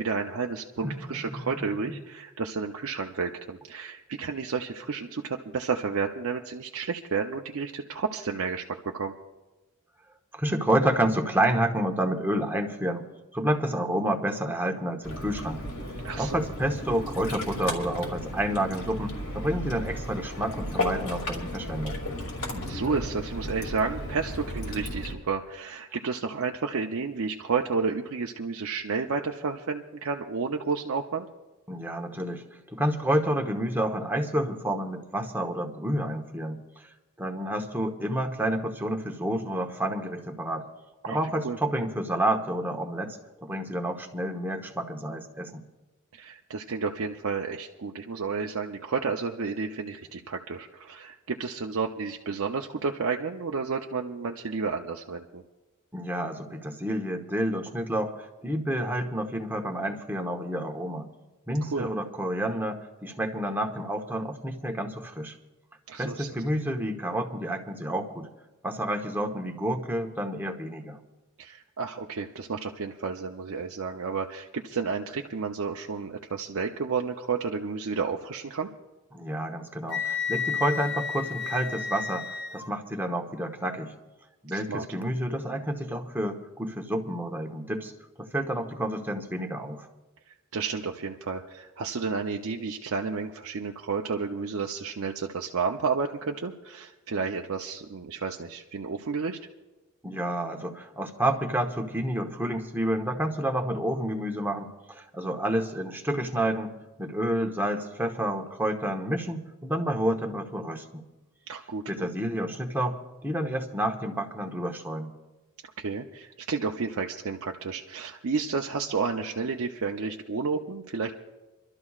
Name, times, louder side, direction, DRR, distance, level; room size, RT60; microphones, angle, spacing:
voice 1, 0.0-9.1 16.0-16.4 22.7-31.3 41.0-41.2 41.4-41.6 46.1-55.4 61.6-61.9 65.9-66.3 71.4-78.7 84.5-84.8 90.5-99.4 111.5-112.1 115.8-121.1, right 5 dB, 65° right, 2 dB, 0.6 m, -31 dB
voice 2, 0.8-1.5 10.3-13.1 13.3-15.6 16.2-22.0 31.7-36.9 37.2-40.6 41.1-45.6 55.9-61.1 61.5-65.4 66.0-68.3 68.6-71.0 79.1-83.9 84.4-87.9 88.2-89.9 100.0-106.7 107.0-111.0 111.9-115.1, right 1 dB, 10° right, 3 dB, 1.0 m, -29 dB
Ocean, 15.0-25.1, left 1 dB, 70° left, 2.5 m, -34 dB
Wind instrument woodwind instrument, 79.9-82.7, left 6 dB, 50° left, 0.5 m, -32 dB
28.0 x 12.5 x 2.4 m, 1.1 s
head